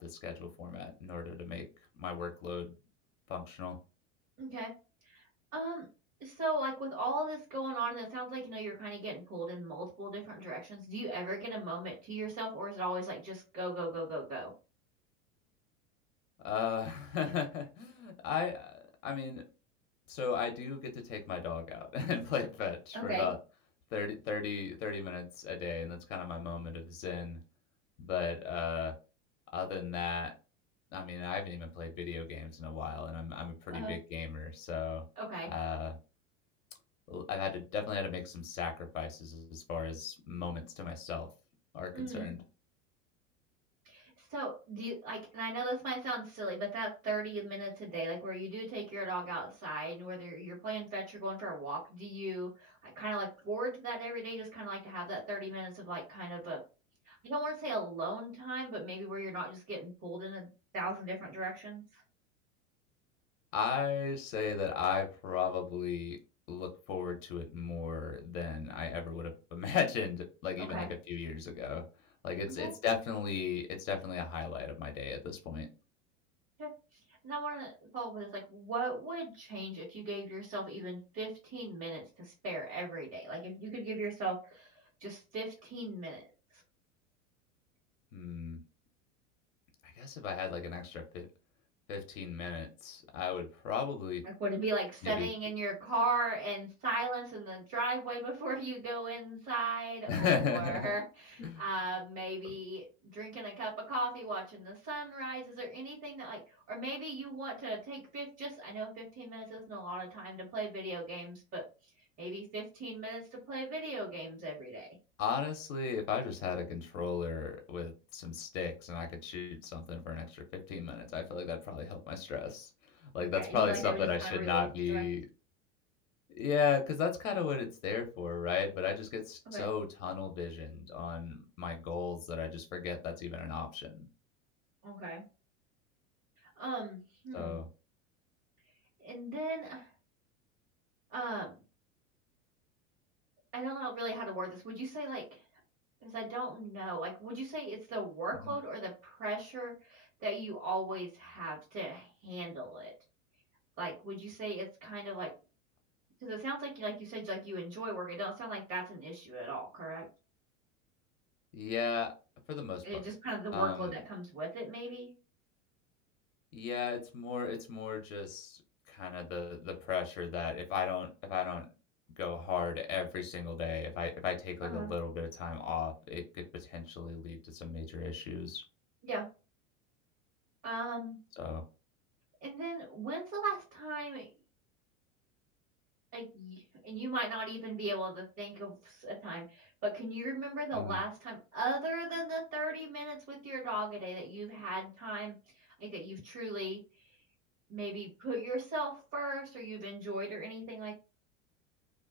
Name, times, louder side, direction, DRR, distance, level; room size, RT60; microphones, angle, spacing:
voice 1, 0.0-1.7 2.0-2.7 3.3-3.8 16.4-18.7 19.0-19.4 20.1-23.4 23.9-27.4 28.0-28.9 29.5-30.3 30.9-35.0 35.5-36.0 37.1-41.3 41.7-42.4 63.5-66.2 66.5-71.8 72.2-75.7 88.1-88.6 89.8-91.3 91.9-94.2 95.0-95.3 100.1-100.9 101.4-101.6 115.2-122.7 123.0-125.3 126.3-134.1 137.3-137.7 148.4-148.5 161.5-162.1 162.5-163.1 163.5-163.9 166.5-168.6 168.9-171.7 172.2-178.6 181.4-181.6 190.7-191.0, left 6 dB, 70° left, 5 dB, 0.6 m, -36 dB
voice 2, 4.4-4.7 5.0-5.2 5.5-5.8 6.2-14.5 22.9-23.3 33.7-33.9 35.2-35.5 41.9-42.3 43.8-56.6 57.0-60.5 60.7-62.0 70.6-70.9 72.5-72.7 76.6-76.7 77.2-86.2 86.5-86.6 94.2-111.6 112.2-114.9 123.2-125.0 129.5-129.7 134.8-135.2 136.4-137.6 139.0-139.9 141.1-141.5 143.5-145.4 146.0-152.9 153.8-155.3 156.2-160.1 162.8-165.1 174.6-174.9 179.0-179.3 180.6-181.2 182.4-184.3 186.1-196.8 197.7-200.9, right 2 dB, 45° right, -3 dB, 1.2 m, -38 dB
2.5 x 2.2 x 2.3 m, 0.32 s
hypercardioid pair, 90°, 39 cm